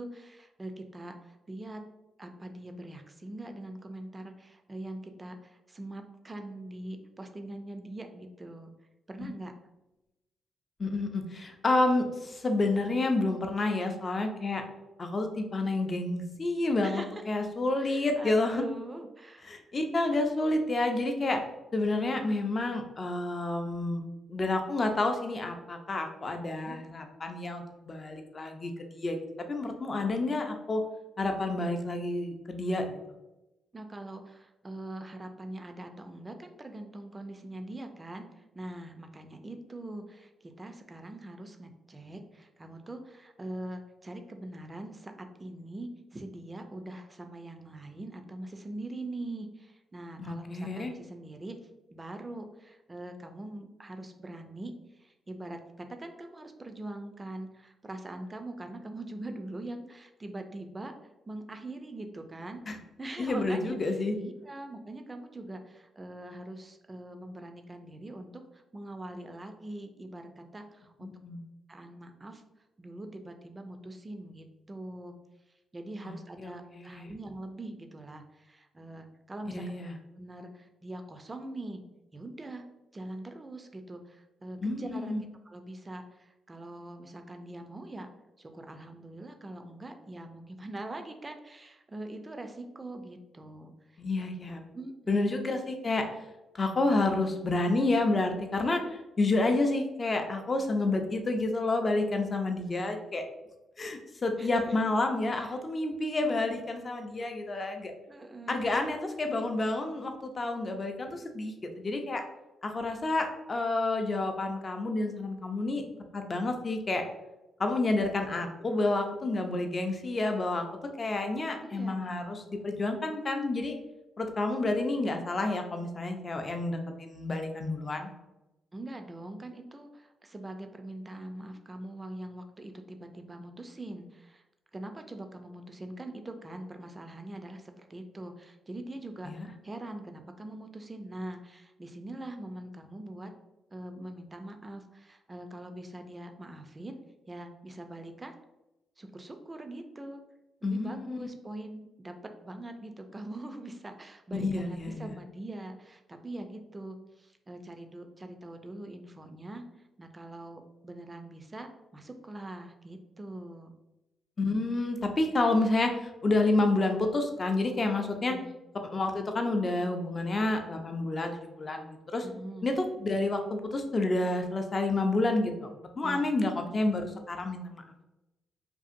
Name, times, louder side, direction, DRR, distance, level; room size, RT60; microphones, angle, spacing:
voice 1, 0.0-1.8 2.2-8.7 9.1-9.5 16.8-17.2 17.8-19.5 26.3-26.8 33.7-51.6 51.9-60.9 61.3-62.6 63.0-71.1 71.7-72.4 72.8-75.1 75.7-79.8 80.2-81.8 82.1-82.7 82.9-85.2 85.5-88.1 88.4-93.7 94.7-95.4 104.4-104.7 105.3-105.5 107.2-107.8 108.1-108.6 121.6-122.3 128.7-134.4 134.7-143.3 143.7-147.0 147.3-148.4 149.0-150.2 150.6-152.1 152.4-159.6 160.0-163.7 168.1-168.5 172.2-172.7 176.0-176.3, right 1 dB, 30° right, 6 dB, 0.4 m, -43 dB
voice 2, 10.8-14.6 15.0-18.6 19.5-21.4 21.7-24.0 24.3-29.2 29.5-30.8 31.2-32.9 50.2-50.9 62.7-62.8 63.2-64.2 71.0-71.4 76.0-76.1 76.4-77.1 79.5-79.9 84.6-85.2 94.0-94.7 95.1-96.1 96.5-103.2 103.8-107.9 108.5-112.2 112.6-115.8 116.1-117.0 117.6-123.7 124.2-128.1 139.3-139.4 150.6-151.3 154.3-155.1 164.4-168.4 168.8-172.2 172.6-177.8, left 2 dB, 40° left, 5 dB, 0.5 m, -29 dB
2.6 x 2.4 x 2.5 m, 0.97 s
supercardioid pair, 55°, 0 cm